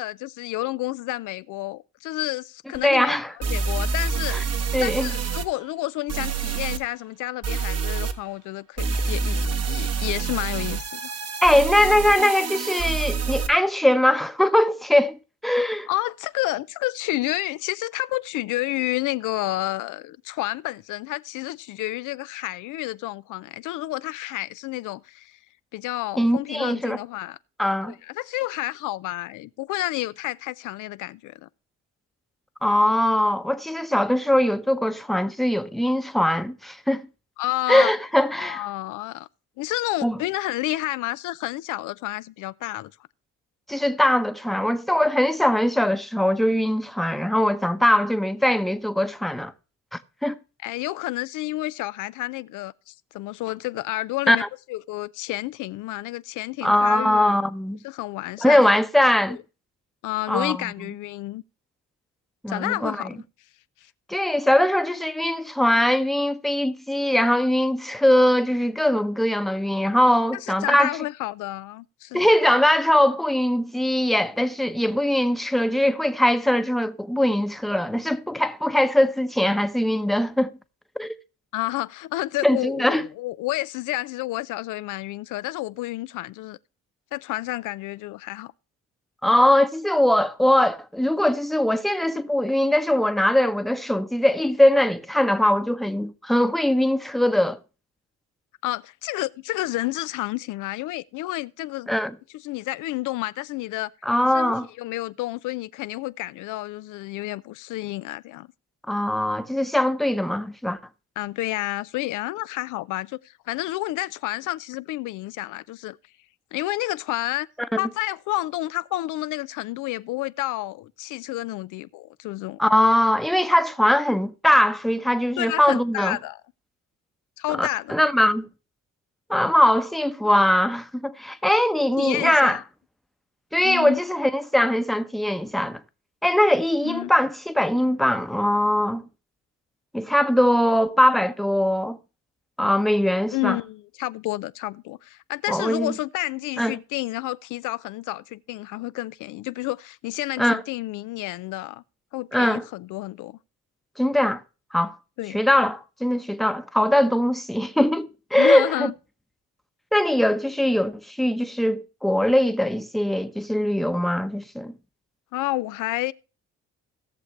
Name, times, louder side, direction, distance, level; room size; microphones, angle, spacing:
voice 1, 0.0-3.2 3.5-4.4 4.8-11.1 15.9-25.4 25.7-27.4 27.8-31.5 37.4-37.9 38.4-39.3 39.6-42.9 50.6-54.4 54.7-57.4 57.8-58.6 60.0-61.4 62.5-63.2 70.4-72.4 81.5-86.6 87.1-88.5 98.6-101.9 102.3-103.9 104.3-108.5 111.2-116.0 116.5-117.5 117.8-122.6 125.4-126.4 127.4-127.9 132.0-132.6 133.6-134.0 136.8-137.1 143.3-151.8 152.1-153.4 155.2-155.4 158.4-158.9 165.3-166.1, left 17 dB, 85° left, 0.5 m, -30 dB
sound 1, 2.7-2.8 3.4-5.5 6.1-6.8 7.4-8.1 8.8-13.5, right 5 dB, 55° right, 1.3 m, -27 dB
voice 2, 2.8-3.3 4.3-4.4 4.7-5.1 11.4-15.9 26.2-27.0 27.6-27.9 32.6-37.0 37.7-38.6 40.0-40.2 43.7-49.5 49.9-50.4 54.3-54.5 56.6-57.8 58.4-59.4 60.3-60.6 62.4-63.0 64.1-70.9 72.1-80.5 81.0-81.2 82.4-83.1 89.2-97.6 101.9-102.1 104.1-104.7 108.9-110.8 117.7-117.8 122.6-126.2 127.6-128.5 129.3-132.6 133.5-135.8 136.2-139.1 139.9-142.0 142.6-143.6 145.5-145.9 146.6-146.7 150.4-150.6 152.3-152.6 154.0-154.4 154.7-155.0 155.3-158.9 159.9-164.7, left 1 dB, ahead, 0.8 m, -21 dB
17.5 x 6.6 x 3.1 m
cardioid pair, 90°, 30 cm